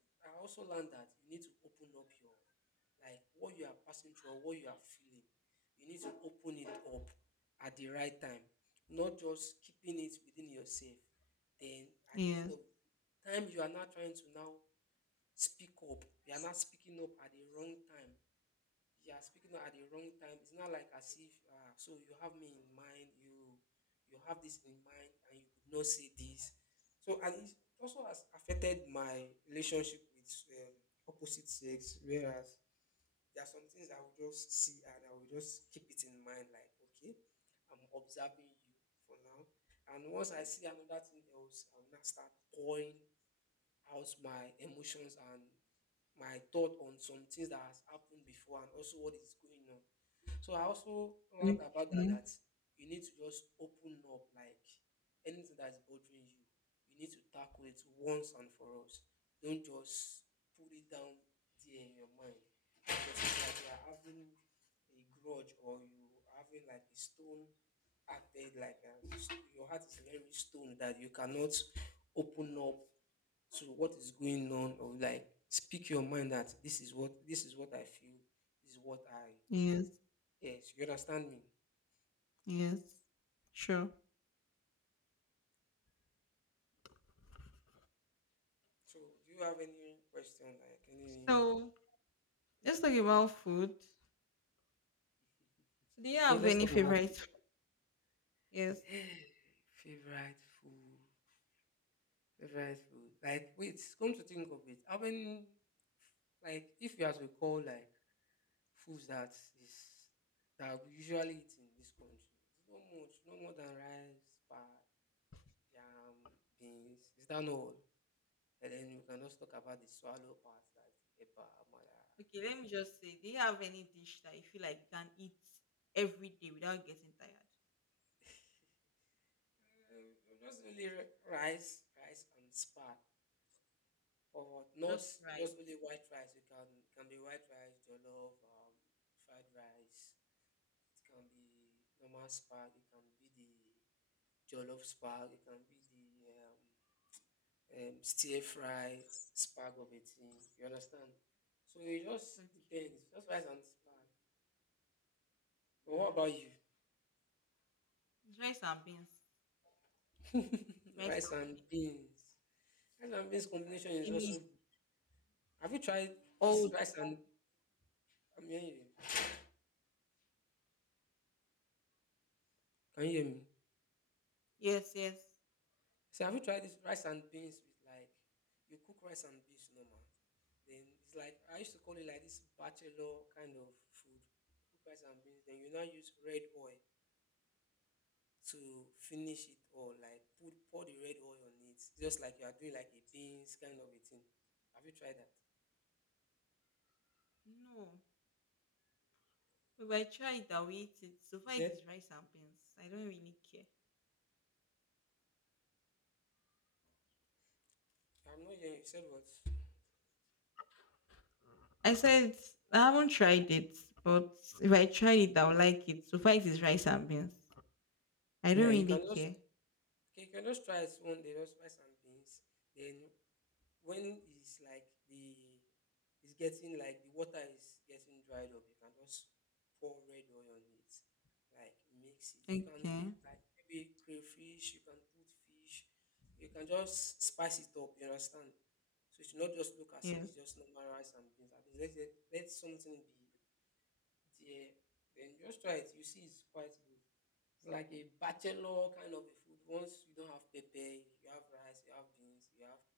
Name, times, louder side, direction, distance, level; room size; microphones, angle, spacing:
voice 1, 0.2-1.5 1.8-2.3 3.0-4.8 5.1-5.2 5.8-7.1 7.6-8.4 8.9-11.0 11.6-12.6 13.2-14.6 15.4-18.2 19.0-23.6 24.1-26.5 27.1-27.5 27.8-30.0 30.3-30.7 31.2-32.5 33.3-36.7 37.0-37.2 37.7-38.5 39.1-39.4 39.9-43.0 43.9-45.5 46.2-49.8 50.2-52.2 52.8-54.8 55.2-56.3 56.9-59.0 59.4-60.2 60.6-61.2 61.6-62.4 62.8-64.3 64.9-67.5 68.1-72.8 73.5-75.2 75.5-78.2 78.7-79.4 80.4-81.4 88.9-91.4 96.3-96.9 98.8-99.3 99.7-101.0 102.4-105.5 106.4-107.9 108.8-110.1 110.6-112.2 112.7-114.2 114.5-114.8 115.7-116.3 116.6-117.0 117.3-117.8 118.6-120.9 121.4-122.0 128.2-128.4 129.9-133.0 134.3-138.7 139.3-140.1 141.1-141.5 142.0-143.0 143.4-143.5 144.5-145.6 145.9-146.6 147.7-149.0 149.4-151.1 151.7-152.4 152.7-154.1 155.9-156.6 160.2-162.1 163.0-164.4 165.6-166.1 166.4-167.2 168.4-169.5 173.0-173.4 176.1-177.6 177.8-178.1 179.0-180.0 180.7-183.7 184.1-184.2 184.9-186.8 188.5-192.9 193.1-194.2 194.7-195.2 201.5-201.7 208.3-209.6 218.5-219.2 220.2-222.4 222.8-223.1 223.8-224.8 225.1-225.6 226.2-229.2 229.8-230.8 231.5-232.3 232.7-232.9 233.2-233.4 233.7-235.0 235.5-235.8 236.4-238.5 239.2-243.0 244.4-244.7 245.2-247.0 247.6-252.8, left 4 dB, 40° left, 1.0 m, -46 dB
voice 2, 12.1-12.5 51.4-51.6 51.9-52.2 79.5-79.9 82.5-82.8 83.6-83.9 91.3-91.7 92.6-93.7 96.0-97.1 98.5-98.8 122.3-125.3 125.9-126.9 127.2-127.3 135.3-135.4 158.4-159.1 161.0-161.1 164.0-164.3 166.4-166.7 174.6-175.2 197.6-198.0 199.8-201.6 202.3-202.5 202.8-203.6 211.8-212.3 212.7-213.7 214.0-217.3 218.4-219.3 232.5-233.1 240.0-240.3, left 4 dB, 80° left, 0.7 m, -33 dB
11.0 x 10.5 x 7.7 m
head